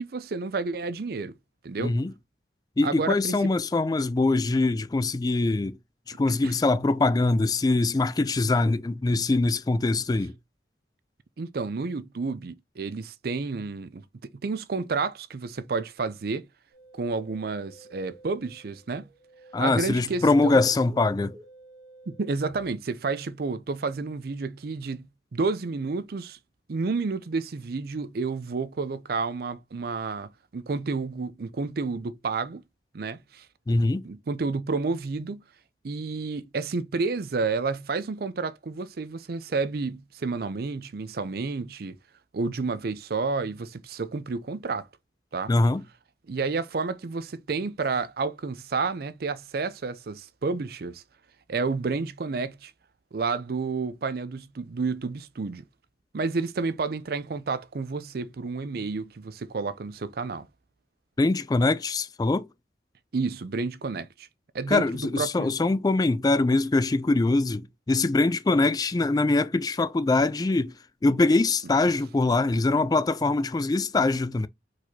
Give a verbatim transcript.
e você não vai ganhar dinheiro, entendeu? Uhum. E, e Agora, a quais são principal. umas formas boas de, de conseguir, de conseguir, sei lá, propaganda, se, se marketizar ne- nesse, nesse contexto aí? Então, no YouTube, eles têm um, tem tem os contratos que você pode fazer com algumas é, publishers, né? A Ah, seria grande de questão, promulgação paga. exatamente, você faz tipo, tô fazendo um vídeo aqui de doze minutos, em um minuto desse vídeo eu vou colocar uma, uma, um conteúdo, um conteúdo pago, né? Uhum. Um conteúdo promovido, e essa empresa, ela faz um contrato com você e você recebe semanalmente, mensalmente, ou de uma vez só, e você precisa cumprir o contrato, tá? Aham. E aí a forma que você tem para alcançar, né, ter acesso a essas publishers é o Brand Connect lá do painel do, estu- do YouTube Studio. Mas eles também podem entrar em contato com você por um e-mail que você coloca no seu canal. Brand Connect, você falou? Isso, Brand Connect. É Cara, dentro do só, próprio. só um comentário mesmo que eu achei curioso. Esse Brand Connect, na, na minha época de faculdade, eu peguei estágio por lá. Eles eram uma plataforma de conseguir estágio também.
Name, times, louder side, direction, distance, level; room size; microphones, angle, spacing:
voice 1, 0.0-1.3 1.6-2.0 2.8-3.4 6.3-6.5 11.4-14.0 14.4-16.5 16.9-19.1 19.6-20.6 22.1-25.1 25.3-26.4 26.7-32.6 32.9-33.5 34.0-35.4 35.8-42.0 42.3-44.9 45.3-45.5 46.3-51.0 51.5-52.7 53.1-55.6 56.1-60.5 63.1-64.3 64.5-65.7, right 4 dB, 55° right, 0.5 m, -30 dB
voice 2, 1.8-2.1 2.8-5.8 6.1-10.3 19.5-21.4 33.7-34.0 45.5-45.8 61.2-62.5 64.7-70.7 71.0-74.5, left 2 dB, 20° left, 0.3 m, -23 dB
Musical instrument, 16.7-22.7, right 1 dB, 25° right, 1.4 m, -50 dB
4.7 x 4.1 x 2.8 m
head